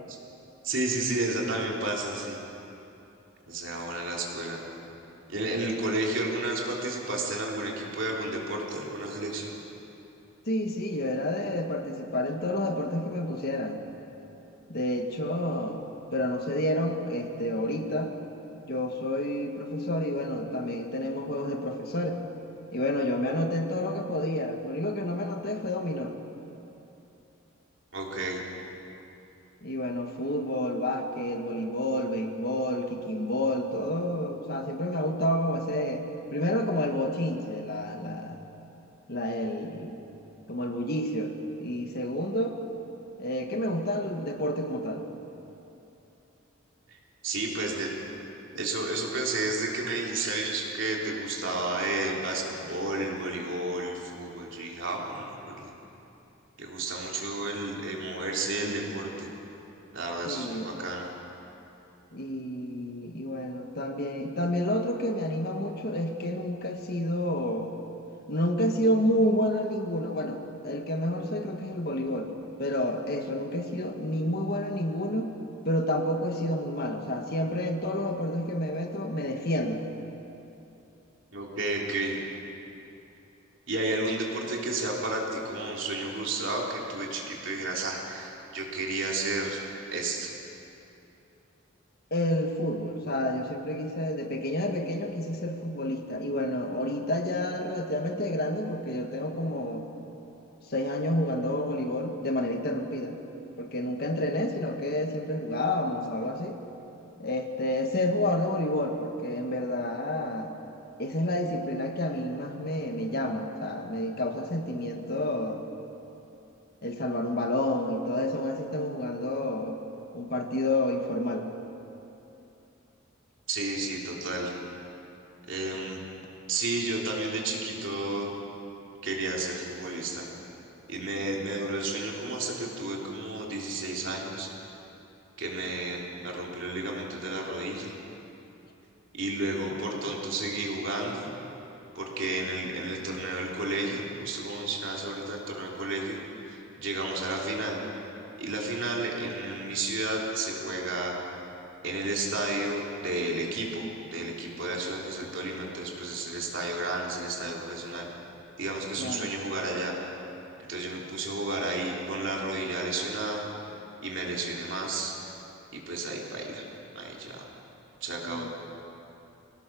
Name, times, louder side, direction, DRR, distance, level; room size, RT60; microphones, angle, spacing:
voice 1, 0.6-2.4 3.5-4.6 5.3-9.6 27.9-28.4 46.9-47.0 47.2-47.9 48.5-55.7 56.6-59.3 59.9-61.1 81.3-82.2 83.7-89.6 89.9-90.3 123.5-124.5 125.5-126.0 126.5-128.3 129.0-130.3 130.9-134.5 135.4-137.9 139.1-141.3 142.0-146.2 146.4-147.8 148.4-151.2 151.8-158.1 158.6-159.9 160.6-163.4 164.0-165.1 165.7-166.7 167.0-167.5 168.0-168.5, right 2 dB, 65° right, -2 dB, 3.4 m, -32 dB
voice 2, 10.5-13.8 14.7-18.1 18.7-22.2 22.7-26.1 29.6-38.4 39.1-40.0 40.5-41.3 41.6-42.6 43.2-45.0 60.3-60.7 62.1-67.7 68.3-72.3 72.6-75.3 75.7-79.9 92.1-99.8 100.7-103.2 103.6-106.6 107.2-110.5 111.0-115.6 116.8-119.8 120.1-121.5 139.7-139.9 159.0-159.3 168.2-168.5, left 1 dB, 50° left, 4 dB, 1.6 m, -29 dB
23.0 x 18.5 x 6.2 m, 2.9 s
head